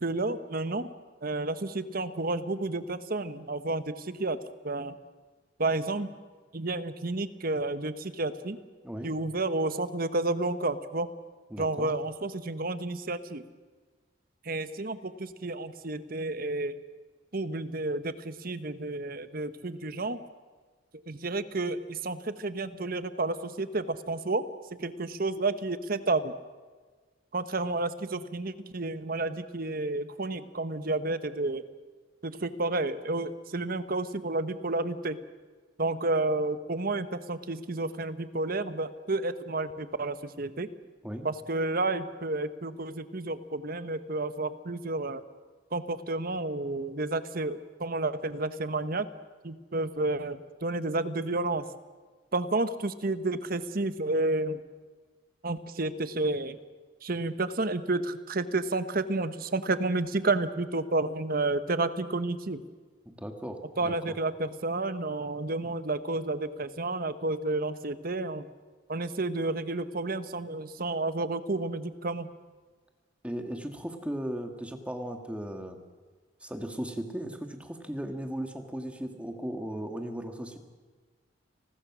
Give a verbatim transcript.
que là, maintenant, euh, la société encourage beaucoup de personnes à avoir des psychiatres. Ben, par exemple, il y a une clinique euh, de psychiatrie qui est Oui, ouverte au centre de Casablanca, tu vois. Genre, d'accord. euh, en soi, c'est une grande initiative. Et sinon, pour tout ce qui est anxiété et troubles dé- dépressifs et des, des trucs du genre, je dirais qu'ils sont très très bien tolérés par la société parce qu'en soi, c'est quelque chose là qui est traitable. Contrairement à la schizophrénie qui est une maladie qui est chronique, comme le diabète et des, des trucs pareils. Et euh, c'est le même cas aussi pour la bipolarité. Donc, euh, pour moi, une personne qui est schizophrène ou bipolaire ben, peut être mal vue par la société Oui, parce que là, elle peut, elle peut causer plusieurs problèmes, elle peut avoir plusieurs euh, comportements ou des accès, comme on l'appelle, des accès maniaques qui peuvent euh, donner des actes de violence. Par contre, tout ce qui est dépressif et anxiété chez, chez une personne, elle peut être traitée sans traitement, sans traitement médical, mais plutôt par une euh, thérapie cognitive. On d'accord, parle avec d'accord. la personne, on demande la cause de la dépression, la cause de l'anxiété, on, on essaie de régler le problème sans, sans avoir recours aux médicaments. Et, et tu trouves que, déjà parlons un peu, euh, c'est-à-dire société, est-ce que tu trouves qu'il y a une évolution positive au, co- au, au niveau de la société?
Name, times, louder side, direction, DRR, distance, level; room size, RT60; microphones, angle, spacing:
voice 1, 0.0-0.9 1.2-4.4 4.6-5.0 5.6-6.1 6.5-8.6 9.0-11.1 11.6-13.4 14.4-16.7 17.3-20.2 21.1-24.4 24.8-26.3 27.3-31.6 32.2-35.2 35.8-40.7 41.2-45.2 45.7-49.1 49.4-51.7 52.3-54.6 55.4-56.6 57.0-62.6 63.8-68.5 68.9-72.3, right 2 dB, 50° right, 12 dB, 1.1 m, -31 dB
voice 2, 11.5-11.9 41.0-41.3 63.0-64.2 65.6-65.7 73.2-75.8 76.4-80.6, equal, 5° right, 5 dB, 2.0 m, -37 dB
30.0 x 20.0 x 6.2 m, 1.4 s
head